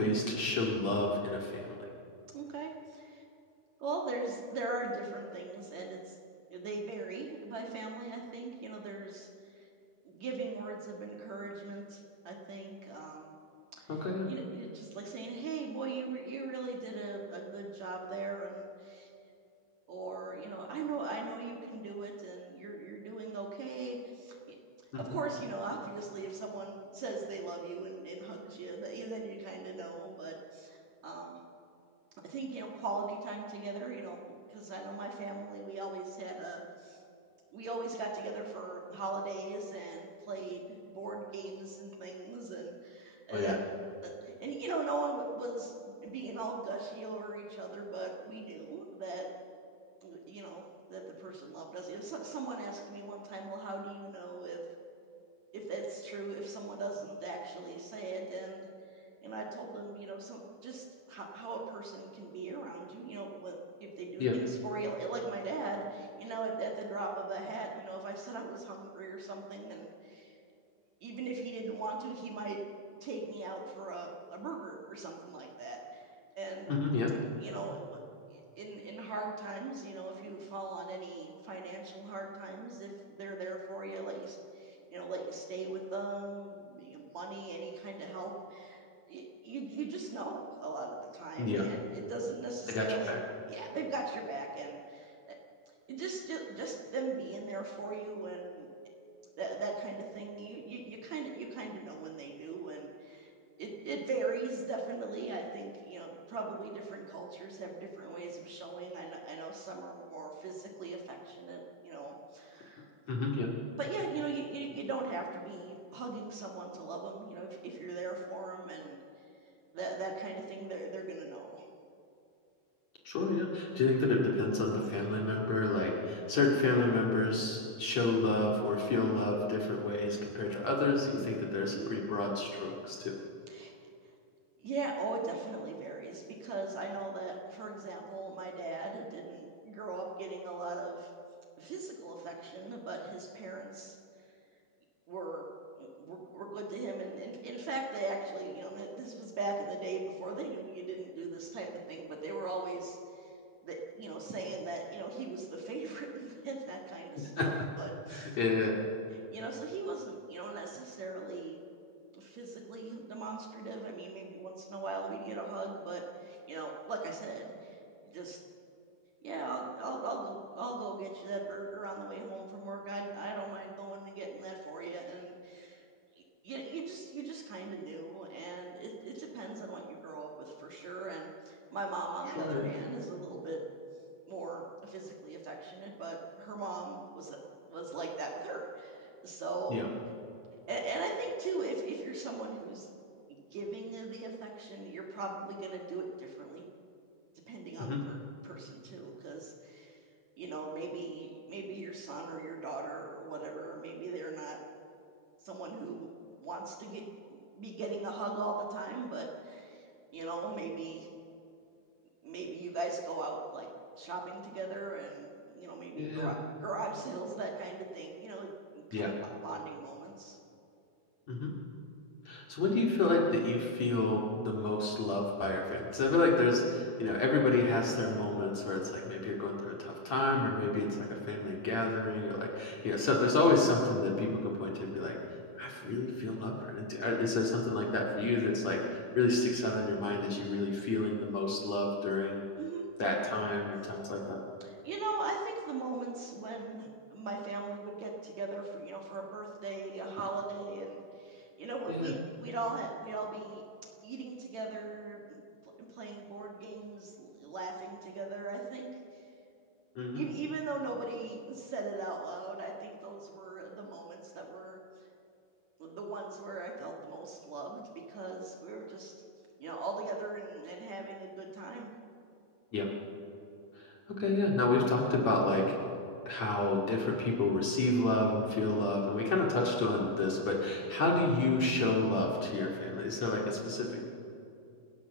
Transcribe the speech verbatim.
ways to show love in a family? Okay. Well, there's there are different things, and it's they vary by family, I think. You know, there's giving words of encouragement, I think, um, Okay, yeah. you know, you just like saying, "Hey, boy, you re you really did a a good job there," and or, you know, "I know I know you can do it, and you're you're doing okay." Y Of Mhm. course, you know, obviously, if someone says they love you and and hugs you, that you then you kinda know, but, um I think, you know, quality time together, you know, because I know my family, we always had a we always got together for holidays and played board games and things and Oh, yeah. and uh, and you know, no one w- was being all gushy over each other, but we knew that uh, you know that the person loved us. You know, so, someone asked me one time, "Well, how do you know if if it's true if someone doesn't actually say it?" and and I told them, you know, some just how, how a person can be around you, you know, what if they do Yeah. things for you, li- like my dad, you know, at, at the drop of a hat, you know, if I said I was hungry or something, and even if he didn't want to, he might take me out for a, a burger or something like that. And Mhm, yeah. you know, w- i- in in hard times, you know, if you fall on any financial hard times, if they're there for you, let you, s- you know, let you stay with them, you know, money, any kind of help, y- you you just know a lot of the time, Yeah. and it doesn't They got your necessarily, back. yeah, they've got your back, and uh, it just just just them being there for you and that that kind of thing. You you you kind of you kind of know when they do, and it it varies definitely. I think, you know, probably different cultures have different ways of showing. I know I know some are more physically affectionate, you know. Mhm, yeah. But yeah, you know, you you, you don't have to be hugging someone to love them. You know, if if you're there for them and that that kind of thing, they're they're gonna know. Sure, yeah. Do you think that it depends on the family member? Like, certain family members show love or feel love different ways compared to others? Do you think that there are some pretty broad strokes too? Yeah, oh, it definitely varies because I know that, for example, my dad didn't grow up getting a lot of physical affection, but his parents were mm, were, were good to him, and in, in fact they actually, you know, th- this was back in the day before they knew you didn't do this type of thing, but they were always that, you know, saying that, you know, he was the favorite and, and that kind of stuff, but Yeah, yeah. you know, so he wasn't, you know, necessarily physically demonstrative. I mean, maybe once in a while we'd get a hug, but you know, like I said, just yeah, I'll I'll I'll go I'll go get you that burger on the way home from work. I I don't mind going and getting that for you. And you you just you just kind of knew, and it it depends on what you grow up with for sure. And my mom, on the Sure, other yeah. hand, is a little bit more physically affectionate, but her mom was was like that with her. So Yeah. and, and I think too, if if you're someone who's giving of the affection, you're probably going to do it differently depending on the Mhm. per- person too, because you know, maybe maybe your son or your daughter or whatever, maybe they're not someone who wants to get be getting a hug all the time, but you know, maybe maybe you guys go out like shopping together and you know maybe Yeah. gara- garage sales, that kind of thing, you know, kind Yeah. of bo- bonding moments. Mhm. So when do you feel like that you feel the most loved by your family? Because I feel like there's, you know, everybody has their moments where it's like maybe you're going through a tough time, or maybe it's like a family gathering, or like, you know, so there's always something that people can point to and be like, I really feel loved right now. Do- uh, Is there something like that for you that's like really sticks out in your mind as you really feeling the most love during hmm that time or times like that? You know, I think the moments when my family would get together for, you know, for a birthday, a holiday, and you know, we, Yeah. we'd we'd all ha- we'd all be eating together, m- pl- playing board games, l- laughing together. I think Hmm. even even though nobody said it out loud, I think those were the moments that were the ones where I felt the most loved because we were just, you know, all together and and having a good time. Yeah. Okay, yeah. Now we've talked about like how different people receive love and feel love, and we kind of touched on this, but how do you show love to your family? Is there like a specific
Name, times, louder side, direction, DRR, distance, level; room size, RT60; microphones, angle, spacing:
voice 1, 0.0-1.9 13.9-14.3 24.9-25.0 43.3-43.6 64.2-64.3 76.7-77.1 91.4-91.6 92.7-93.2 113.1-113.5 123.0-133.1 157.4-157.5 158.1-158.8 182.4-182.7 189.7-189.9 197.8-198.0 215.9-216.3 218.9-219.1 221.3-221.5 222.2-235.2 235.5-242.4 243.0-244.4 251.9-252.1 259.9-260.2 272.7-272.9 273.8-273.9 274.2-275.8 276.3-284.0, left 2 dB, 45° left, -1 dB, 2.5 m, -30 dB
voice 2, 2.3-3.2 3.8-6.2 6.5-9.7 10.0-13.3 13.7-19.1 19.9-24.6 25.0-31.4 32.2-37.0 37.5-43.6 44.0-49.3 50.0-54.6 55.5-70.4 71.0-72.6 73.0-76.7 77.4-78.0 78.3-93.2 93.5-95.4 95.9-98.7 99.4-103.3 103.6-112.9 113.8-119.0 119.7-121.7 131.7-131.9 133.5-133.9 134.6-141.1 141.6-144.0 145.1-145.4 145.8-153.4 153.6-158.4 159.1-161.6 162.1-167.8 168.0-168.4 169.2-175.9 176.4-183.6 184.3-187.4 187.7-189.7 190.7-192.9 193.3-196.7 197.5-200.0 200.4-204.6 205.4-206.1 206.4-207.0 207.3-209.9 210.1-211.1 212.2-213.7 213.9-216.4 216.6-219.2 219.4-220.4 242.6-242.9 244.6-253.6 254.0-259.3 260.1-265.1 265.8-269.3 269.6-271.9, right 3 dB, 65° right, 0 dB, 1.7 m, -40 dB
29.0 x 16.5 x 7.1 m, 2.6 s
omnidirectional pair, 5.9 m